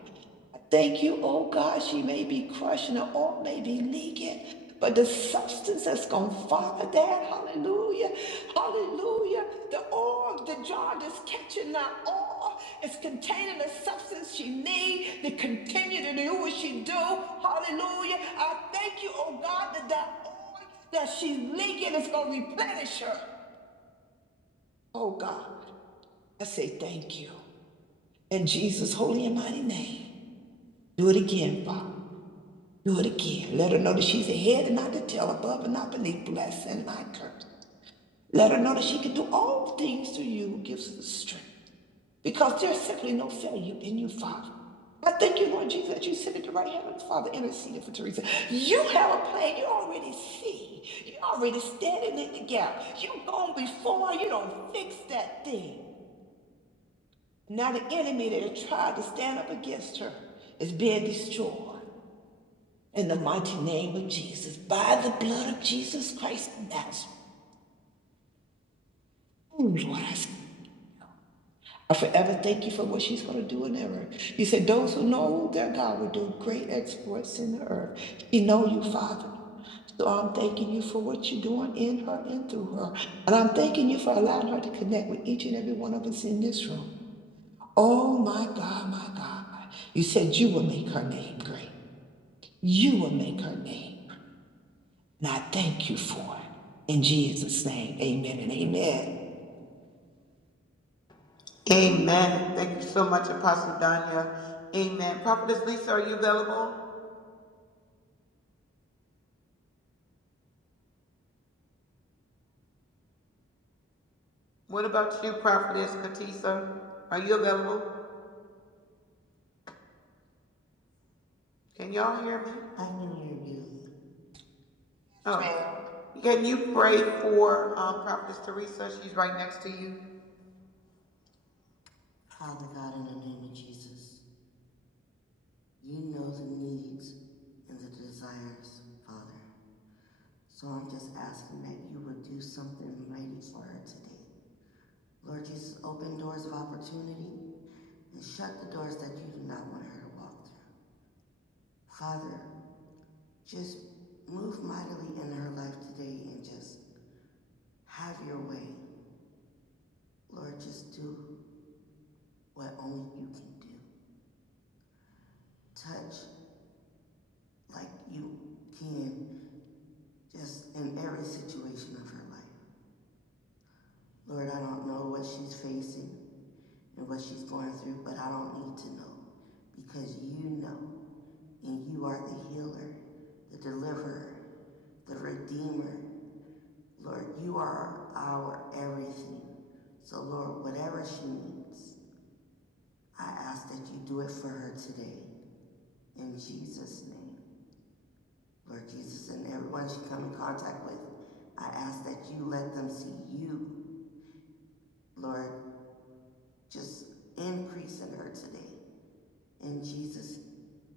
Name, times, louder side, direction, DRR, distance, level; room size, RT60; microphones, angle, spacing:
voice 1, 0.7-4.5 4.8-9.5 9.7-20.7 20.9-23.3 24.9-25.5 26.4-27.4 28.3-30.1 31.0-31.9 32.8-37.3 38.3-41.5 42.2-44.4 45.0-55.7 57.5-60.2 60.6-61.8 62.9-67.1 69.5-70.3 71.6-79.3 79.6-86.9 87.8-91.7 92.6-94.2 95.2-96.5 96.9-99.1 125.4-125.7, right 2 dB, 25° right, 7 dB, 0.7 m, -29 dB
voice 2, 101.7-104.3 104.7-106.7 114.7-116.6 117.1-117.8 121.8-122.6 125.2-125.5 126.1-129.9, left 1 dB, 20° left, 4 dB, 0.9 m, -26 dB
voice 3, 122.7-123.8 132.3-134.2 135.8-137.1 137.7-139.5 140.2-144.3 145.2-147.4 147.7-150.6 151.9-152.5 153.5-153.8 154.3-156.8 157.9-158.8 160.3-161.3 162.6-163.8 165.1-166.3 167.7-168.3 168.7-169.2 170.3-172.5 173.7-176.2 176.9-179.2 179.7-180.9 181.6-183.0 183.5-184.4 185.1-186.0 187.0-189.5 190.0-191.9 193.1-195.3 196.1-197.4 198.6-203.7 204.3-204.4 205.2-205.6 206.7-207.0 207.4-208.7 209.6-210.4, left 1 dB, 90° left, 4 dB, 1.3 m, -40 dB
23.5 x 13.5 x 2.5 m, 2.1 s
head